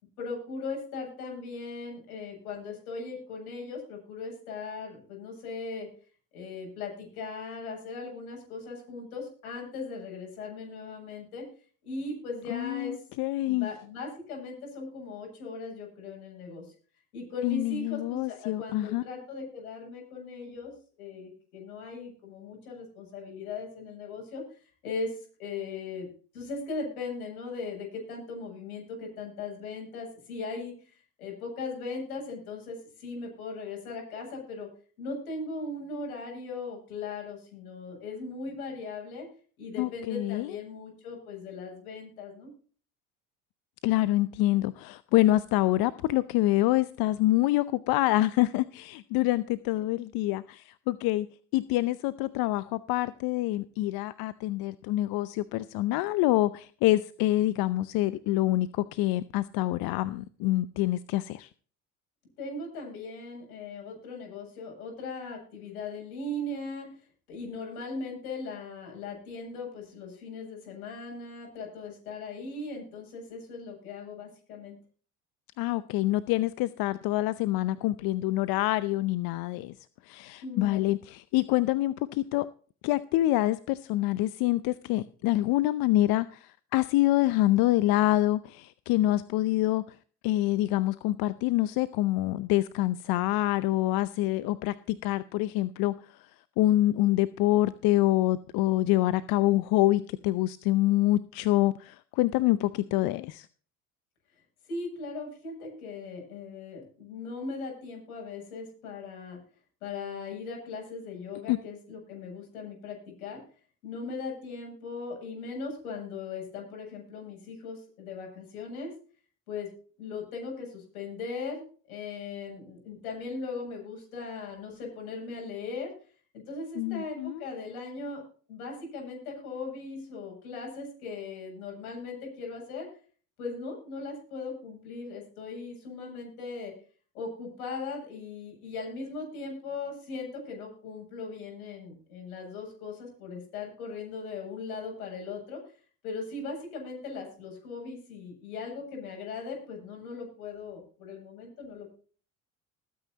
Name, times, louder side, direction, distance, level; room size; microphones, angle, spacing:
voice 1, 0.2-5.9 6.3-11.5 11.8-13.0 13.4-16.7 17.1-26.1 26.3-34.7 35.0-39.3 39.6-42.5 62.4-74.8 80.4-80.8 104.7-109.4 109.8-113.4 113.8-118.9 119.5-119.7 120.0-125.9 126.3-128.2 128.5-132.9 133.4-136.7 137.1-145.6 146.0-151.9, left 4 dB, 80° left, 7.9 m, -39 dB
voice 2, 12.5-13.7 17.4-19.0 39.8-40.5 43.8-51.3 51.5-61.5 75.6-79.7 80.0-82.5 82.8-90.0 90.2-96.3 96.6-103.5 111.5-111.6 126.8-127.4, left 16 dB, 55° left, 0.7 m, -26 dB
20.5 x 9.4 x 2.9 m
hypercardioid pair, 70°, 43 cm